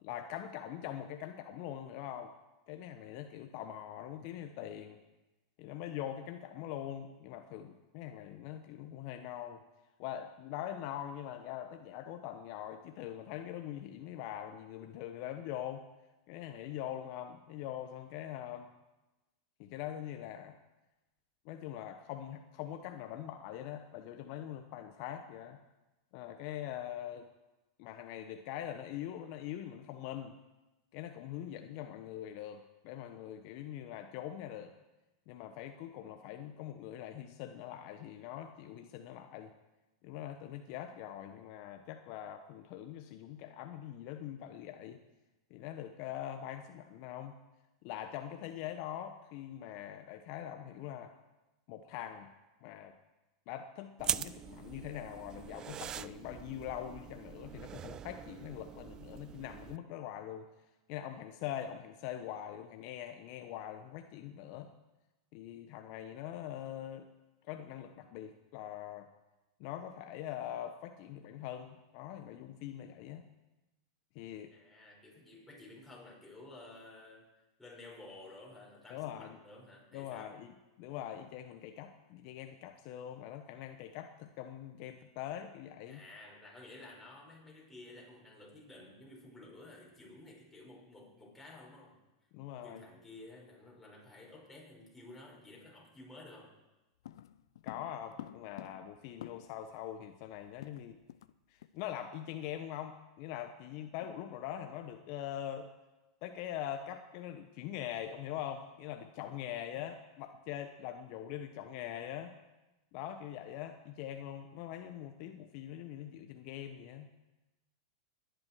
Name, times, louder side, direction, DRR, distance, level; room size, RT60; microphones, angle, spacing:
voice 1, 0.0-2.3 2.7-5.0 5.6-9.6 10.0-15.8 16.3-18.7 19.6-20.6 21.4-25.6 26.1-27.3 27.8-30.4 30.9-34.7 35.3-39.5 40.0-45.0 45.5-47.3 47.8-51.1 51.7-52.3 52.6-53.0 53.5-60.4 60.9-64.7 65.3-67.1 67.5-69.1 69.6-73.3 74.1-74.5 78.9-79.4 79.9-86.0 92.3-92.9 97.6-101.0 101.5-105.7 106.2-112.4 112.9-117.1, left 11 dB, 55° left, 7 dB, 1.0 m, -43 dB
sound 1, 54.0-59.8, right 9 dB, 30° right, 0.4 m, -42 dB
voice 2, 74.5-77.3 77.6-80.4 85.8-92.0 92.6-96.5, left 2 dB, 5° left, -3 dB, 6.0 m, -53 dB
sound 2, 97.0-99.7 100.0-100.1 100.3-101.3 101.6-101.8 102.2-102.4, left 12 dB, 70° left, 0.5 m, -50 dB
20.5 x 10.5 x 4.8 m, 1.1 s
hypercardioid pair, 105°, 2 cm